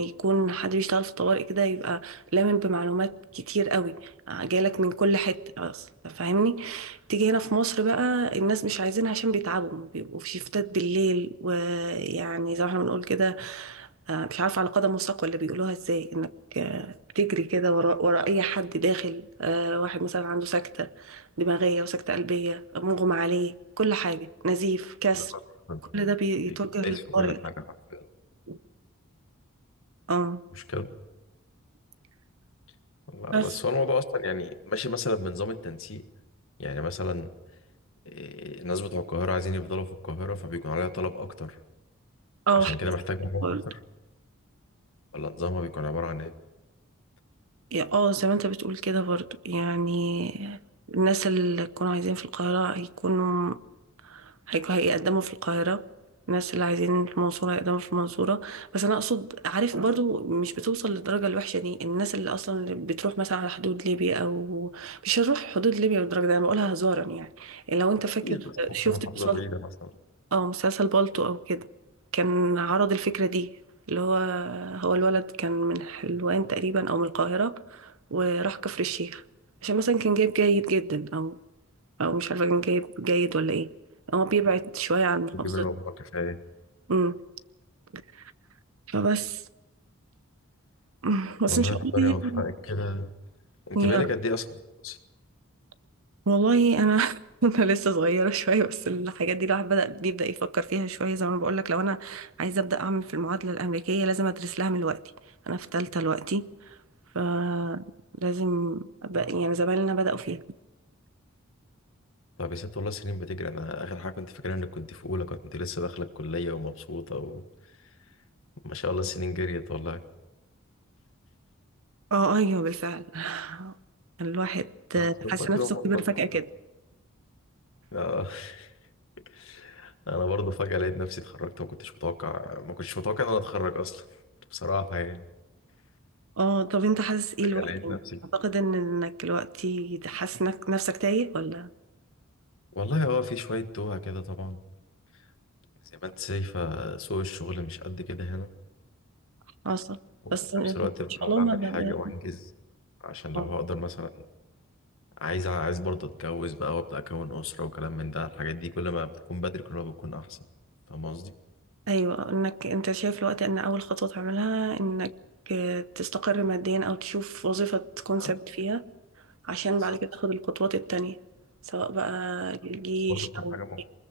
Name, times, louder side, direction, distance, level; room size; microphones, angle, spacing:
voice 1, 0.0-25.3 25.9-27.4 28.5-28.6 30.1-30.4 33.3-33.5 42.5-42.7 43.4-43.6 47.7-50.6 50.9-53.6 54.1-54.2 54.5-55.8 56.3-69.4 70.3-71.7 72.1-73.6 73.9-79.2 79.6-81.4 82.0-83.7 84.1-85.5 86.9-87.2 87.9-88.0 88.9-89.4 91.0-92.4 93.7-94.1 96.3-105.0 105.5-106.5 107.1-107.8 108.2-110.4 122.1-123.7 124.2-126.4 136.4-138.0 138.3-141.7 149.6-150.0 150.3-150.9 151.2-151.9 153.3-153.5 161.9-165.1 165.5-168.8 169.5-171.2 171.7-173.8, right 3 dB, 75° right, 0.8 m, -27 dB
voice 2, 26.5-27.5 27.9-28.1 30.7-31.0 33.1-36.0 36.6-37.3 38.0-41.6 42.5-43.8 45.1-46.3 68.2-69.9 85.4-86.4 91.5-93.1 93.7-95.0 112.4-117.4 118.6-120.0 124.9-126.1 127.9-128.7 129.3-134.0 134.5-135.2 137.5-138.2 142.7-144.6 146.0-148.5 150.2-150.3 150.6-152.5 153.0-154.1 155.2-160.4 160.9-161.3 168.2-168.3 173.1-173.8, left 3 dB, 70° left, 1.6 m, -32 dB
24.0 x 21.0 x 6.3 m
head